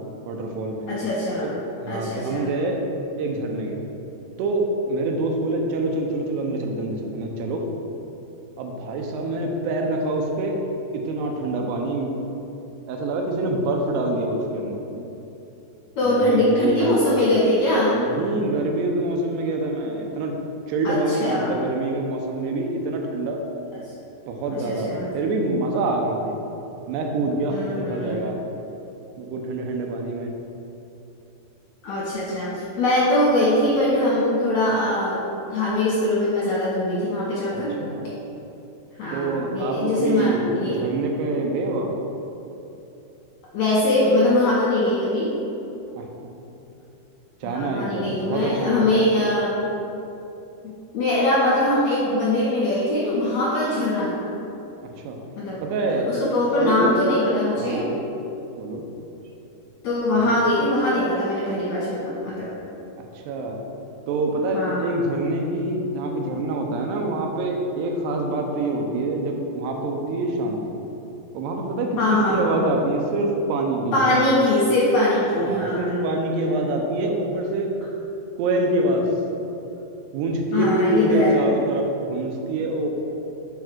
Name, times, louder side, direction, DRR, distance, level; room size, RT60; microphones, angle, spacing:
voice 1, 0.3-0.9 1.4-2.8 3.2-3.8 4.4-7.6 8.6-10.6 10.9-12.1 12.9-14.8 16.0-17.1 17.9-20.3 20.7-23.4 24.3-26.4 26.9-28.4 29.2-30.3 37.5-38.1 39.1-40.5 40.8-41.9 45.9-46.4 47.4-49.2 55.0-55.2 55.6-56.1 56.6-57.1 57.6-58.0 58.6-58.9 60.1-60.4 63.1-63.6 64.1-70.7 71.3-74.3 75.4-77.7 78.4-79.1 80.1-82.9, right 2 dB, 80° right, 2 dB, 2.8 m, -26 dB
voice 2, 0.9-1.5 1.9-2.5 16.0-18.0 20.8-21.6 24.6-25.1 27.5-28.3 31.8-35.2 35.5-37.7 39.0-40.9 43.5-45.3 47.4-49.7 50.9-54.2 55.4-55.6 56.1-57.9 59.8-62.5 64.5-64.9 72.0-72.6 73.9-76.0 80.5-81.4, left 1 dB, 70° left, -6 dB, 1.7 m, -22 dB
6.5 x 4.7 x 6.0 m, 2.9 s
omnidirectional pair, 4.8 m